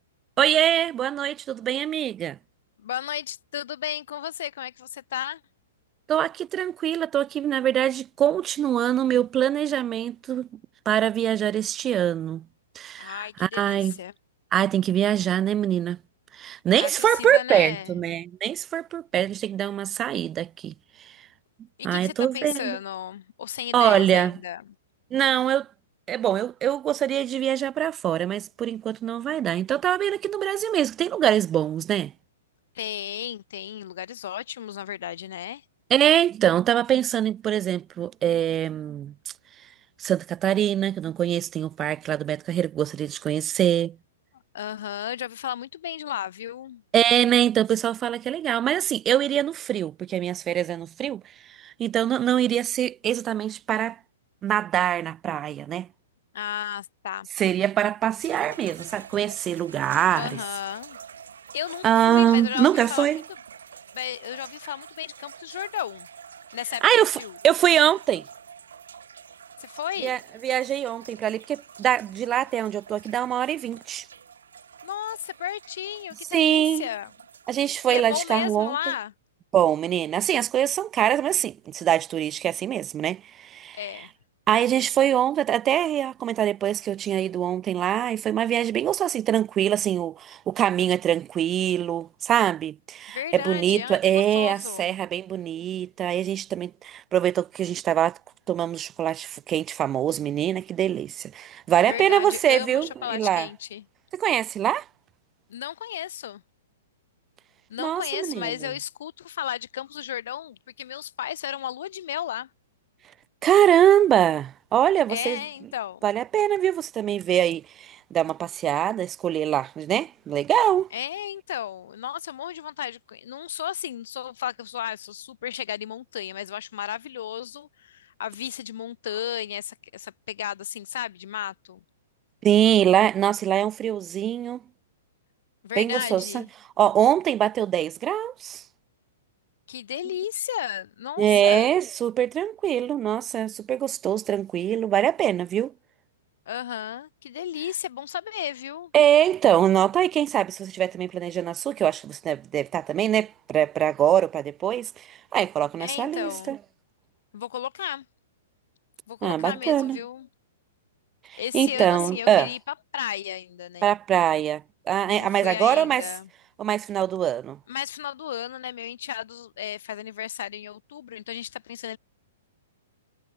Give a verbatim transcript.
Oiê, boa noite, tudo bem, amiga? Boa noite, tudo bem com você? Como é que você tá? Tô aqui tranquila, tô aqui, na verdade, continuando o meu planejamento para viajar este ano. Ai, que Ai, delícia. ai, tem que viajar, né, menina? Nem Ai, se for por precisa, perto, né? né? Nem se for por perto, a gente tem que dar uma saída aqui. E o que que Ai, eu você tá tô vendo. pensando? Ou sem ideias Olha, ainda? não, eu. É bom, eu, eu gostaria de viajar para fora, mas por enquanto não vai dar. Então eu tava vendo aqui no Brasil mesmo, que tem lugares bons, né? Tem, tem lugares ótimos, na verdade, né? É, então, eu tava pensando em, por exemplo, é, Santa Catarina, que eu não conheço, tem o parque lá do Beto Carreiro que eu gostaria de conhecer. Aham, já ouvi falar muito bem de lá, viu? É, né? Então o pessoal fala que é legal. Mas assim, eu iria no frio, porque as minhas férias é no frio, então não, não iria ser exatamente para nadar na praia, né? Ah, tá. Seria para passear mesmo, sabe? Conhecer lugares. Aham. Eu nunca fui, Ah, mas eu já ouvi nunca falar foi? muito, bem- eu já ouvi falar muito bem de Campos do Jordão, nessa Ah, época eu, de fu- frio. eu fui ontem. Você foi? Via- viajei ontem pra ali, porque da- de lá até onde eu tô aqui dá uma hora e vinte. Nossa, pertinho, que Sim, delícia. a gente E foi é lá bom de carro mesmo ontem. lá? Bom, menina, assim, as coisas são caras, mas assim, em cidade turística é assim mesmo, né? É. Aí a gente foi ontem, até até ia comentar depois que eu tinha ido ontem lá, e foi uma viagem bem gostosa, assim, tranquila, assim, o, o caminho é tranquilo, sabe? É Verdade. bonito, Ai, que é a gostoso. serra é bem bonita. Aí a gente também aproveitou que a gente tava lá, tomamos chocolate quente famoso, menina, que delícia. Vale a pena Verdade. você, Amo viu, ir chocolate lá. quente. Você conhece lá? Não conheço. Não Nossa, conheço, mas eu menina. escuto falar de Campos do Jordão porque meus pais fizeram uma lua de mel lá. Caramba! Olha, você É, então. vale a pena, viu? Você também ver aí, dar uma passeada, escolher lá, né? Legal. É, então. Nossa, eu morro de vontade. de conhe- Não sou assim, não sou falar que eu sou, ah, eu sou super chegada em montanha, mas eu acho maravilhoso a vista de montanha, essa, essa pegada assim, sabe, de mato. Sim, lá, nossa, e lá é um friozinho, bem gostoso. Sa- Verdade. Ó, ontem bateu dez graus. Que delícia! Nossa! É, super tranquilo. Nossa, é super gostoso, tranquilo, vale a pena, viu? Aham, que delícia, é bom saber, viu? É, então, nota aí, quem sabe, se você estiver também planejando a sua, que eu acho que você deve, deve estar também, né? Pra, pra agora ou pra depois. Aí, coloca na É, sua então, lista. vou colocar, vou Ah, colocar mesmo, bacana. viu? Esse ano, assim, Então, eu queria ah. ir pra praia ainda, Pra né? praia. Ah, é, Não ah, mas fui agora ou mais, ainda. ou mais final do ano? Mas final do ano, né, meu enteado é, faz aniversário em outubro, então a gente tá pensando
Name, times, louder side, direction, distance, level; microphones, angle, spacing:
voice 1, 0.4-2.4 6.1-10.5 10.9-12.4 12.8-13.9 14.5-16.0 16.4-20.7 21.8-22.8 23.7-24.3 25.1-25.7 26.1-32.1 35.9-39.1 40.0-43.9 46.9-51.2 51.6-54.0 54.4-55.9 57.4-60.4 61.8-63.2 66.8-67.1 67.4-68.2 70.0-74.0 76.3-76.8 77.5-78.7 79.5-83.8 84.5-98.2 98.5-103.5 104.1-104.8 107.8-108.5 113.4-115.4 116.0-120.9 132.4-134.6 135.8-136.4 136.8-138.6 141.2-145.7 148.9-155.0 155.3-156.6 159.2-160.0 161.5-162.5 163.8-164.6 164.9-166.0 166.6-167.6, right 11 dB, 25° right, 0.6 m, -23 dB
voice 2, 2.8-5.4 13.0-14.1 16.8-18.0 21.8-24.6 32.7-35.6 44.5-46.8 56.3-57.3 60.1-61.0 61.5-63.2 63.9-66.1 66.5-66.8 67.1-67.4 69.6-70.2 74.8-77.1 77.9-79.1 83.7-84.1 93.1-94.9 101.9-103.8 105.5-106.4 107.7-112.5 115.1-116.0 120.9-131.8 135.6-136.5 139.7-141.7 146.5-148.9 155.8-156.6 157.3-158.0 159.1-160.3 161.4-162.6 162.9-163.9 165.1-166.3 167.7-172.0, left 11 dB, 60° left, 1.0 m, -33 dB
sound 1, 58.2-78.1, right 7 dB, 70° right, 1.8 m, -46 dB
figure-of-eight pair, 115°, 0 cm